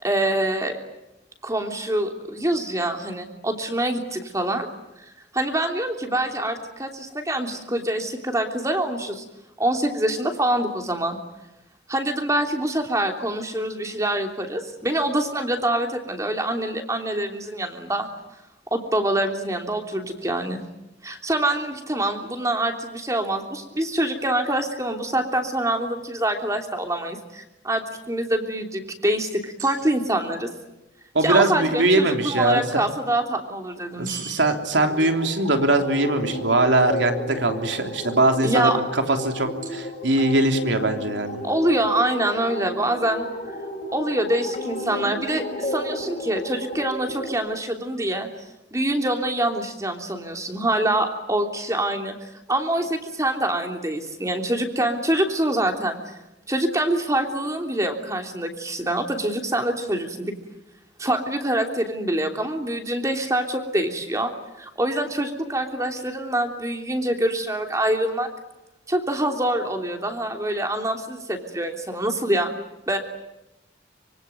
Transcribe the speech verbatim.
Eee, komşuyuz ya hani oturmaya gittik falan. Hani ben diyorum ki belki artık kaç yaşına gelmişiz koca eşek kadar kızlar olmuşuz. on sekiz yaşında falandık o zaman. Hani dedim belki bu sefer konuşuruz bir şeyler yaparız. Beni odasına bile davet etmedi. Öyle anne, annelerimizin yanında, ot babalarımızın yanında oturduk yani. Sonra ben dedim ki tamam bundan artık bir şey olmaz. Biz çocukken arkadaştık ama bu saatten sonra anladım ki biz arkadaş da olamayız. Artık ikimiz de büyüdük, değiştik. Farklı insanlarız. O Ya o biraz saat büyü- benim büyüyememiş çocukluğum ya. olarak Sen, kalsa daha tatlı olur dedim. sen, sen büyümüşsün da biraz büyüyememiş gibi. O hala ergenlikte kalmış. İşte bazı insanların Ya kafası çok iyi gelişmiyor bence yani. oluyor aynen öyle. Bazen oluyor değişik insanlar. Bir de sanıyorsun ki çocukken onunla çok iyi anlaşıyordum diye büyüyünce onunla iyi anlaşacağım sanıyorsun. Hala o kişi aynı. Ama oysa ki sen de aynı değilsin. Yani çocukken çocuksun zaten. Çocukken bir farklılığın bile yok karşındaki kişiden. O da çocuk sen de çocuksun. Bir, farklı bir karakterin bile yok ama büyüdüğünde işler çok değişiyor. O yüzden çocukluk arkadaşlarınla büyüyünce görüşmemek, ayrılmak çok daha zor oluyor. Daha böyle anlamsız hissettiriyor insana. Nasıl ya? Ben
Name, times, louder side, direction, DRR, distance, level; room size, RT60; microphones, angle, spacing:
voice 1, 0.0-0.8 1.4-4.7 5.3-9.2 9.6-11.2 11.9-18.1 18.7-20.7 21.0-30.5 31.2-34.1 38.4-38.8 41.4-43.3 43.9-48.3 48.7-56.2 56.5-60.3 61.0-64.3 64.6-68.3 68.9-72.5 72.9-73.0, right 1 dB, 20° right, 4 dB, 3.2 m, -25 dB
sound 1, 29.3-29.9 32.7-32.8 34.1-34.4 37.0-37.1 37.3-37.5 37.7-38.3 39.6-40.3, right 5 dB, 50° right, 5.3 m, -40 dB
voice 2, 31.2-32.6 34.0-41.4, right 2 dB, 85° right, 5 dB, 3.3 m, -21 dB
sound 2, 34.7-47.3, left 1 dB, 40° left, 6.0 m, -33 dB
25.5 x 24.0 x 9.4 m, 0.95 s
head